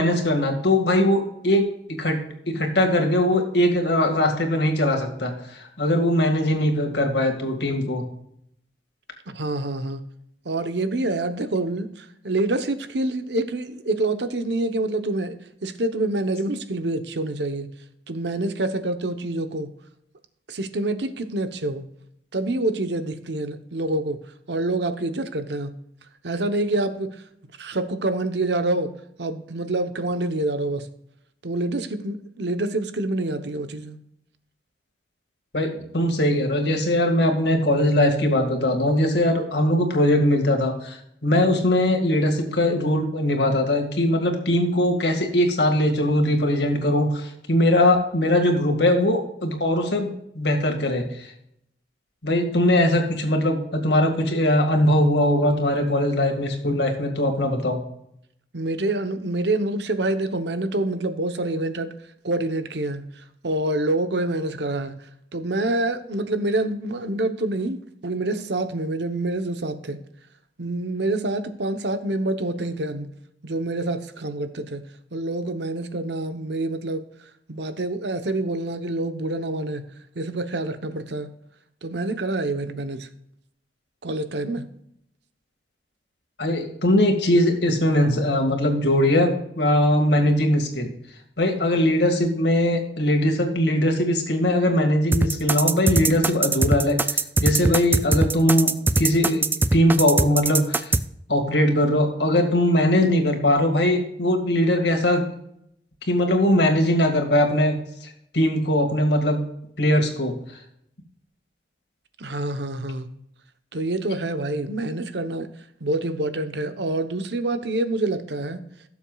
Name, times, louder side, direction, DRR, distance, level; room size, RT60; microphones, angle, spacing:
voice 1, 0.0-8.0 35.5-50.1 50.4-51.3 52.2-57.8 86.4-90.9 91.4-100.9 101.3-105.3 106.1-109.4 109.8-110.4, left 1 dB, 70° left, 3 dB, 2.0 m, -21 dB
voice 2, 9.3-10.0 10.4-17.7 18.1-19.7 20.5-21.9 22.3-24.2 24.5-25.8 26.2-27.2 27.6-28.9 29.2-30.9 31.4-34.0 58.5-61.9 62.2-63.1 63.4-65.0 65.3-70.0 70.6-73.1 73.4-74.8 75.1-77.0 77.5-79.9 80.2-81.3 81.8-83.1 84.0-84.7 91.6-91.7 112.2-113.1 113.7-115.5 115.8-118.6, right 2 dB, 70° right, 9 dB, 0.9 m, -26 dB
sound 1, 95.1-101.0, right 2 dB, 10° right, 0.3 m, -21 dB
17.0 x 7.2 x 2.4 m, 0.75 s
head